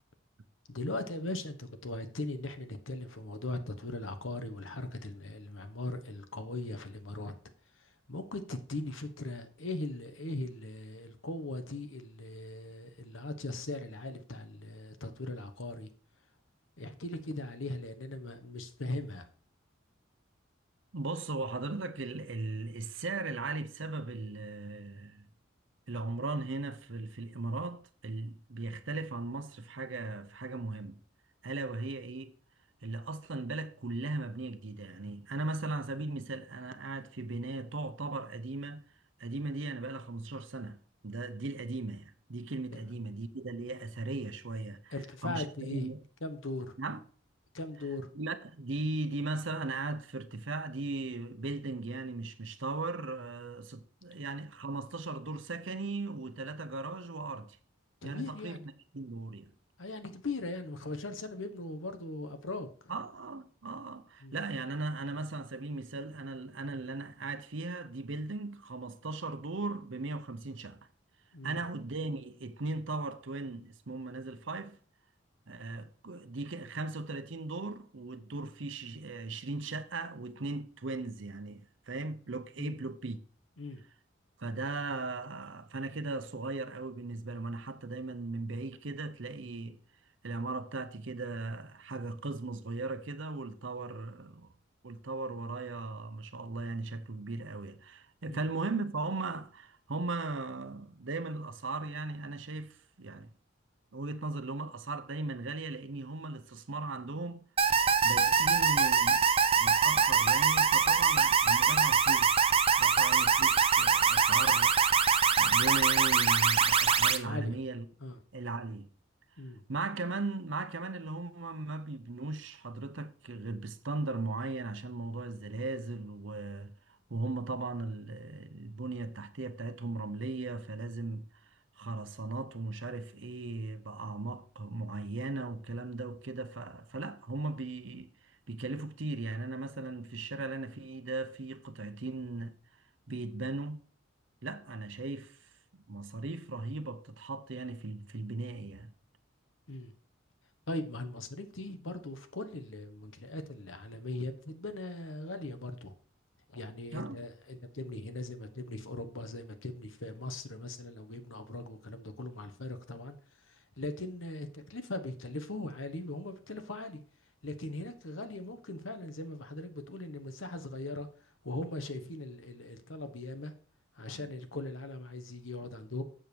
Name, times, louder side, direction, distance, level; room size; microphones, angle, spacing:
voice 1, 0.7-7.3 7.8-15.9 16.8-19.3 42.7-42.9 44.9-45.9 46.2-46.7 47.5-48.1 58.0-58.6 59.8-62.7 64.2-64.4 71.3-71.7 82.6-82.8 83.6-83.8 98.3-98.4 117.2-117.6 118.0-118.2 119.4-119.6 149.7-149.9 150.7-155.9 156.5-163.2 163.5-167.0 167.4-171.1 171.4-173.5 174.0-176.0, left 2 dB, 85° left, 1.2 m, -39 dB
voice 2, 20.9-25.3 25.9-31.0 31.4-32.3 32.8-38.9 39.2-40.8 41.0-44.9 45.2-46.0 46.8-47.0 48.1-57.6 58.0-59.5 62.9-70.8 71.4-74.8 75.5-83.2 84.4-89.8 90.2-94.5 94.8-103.3 103.9-107.4 108.0-109.2 109.6-112.4 112.8-115.1 115.4-117.8 118.3-118.9 119.7-126.7 127.1-131.3 131.8-138.1 138.5-142.5 143.1-143.8 144.4-145.5 145.9-148.9 156.9-157.2 174.1-174.3, right 3 dB, 70° right, 0.8 m, -38 dB
sound 1, 107.6-117.2, right 6 dB, 30° right, 0.6 m, -24 dB
7.5 x 7.0 x 4.5 m
head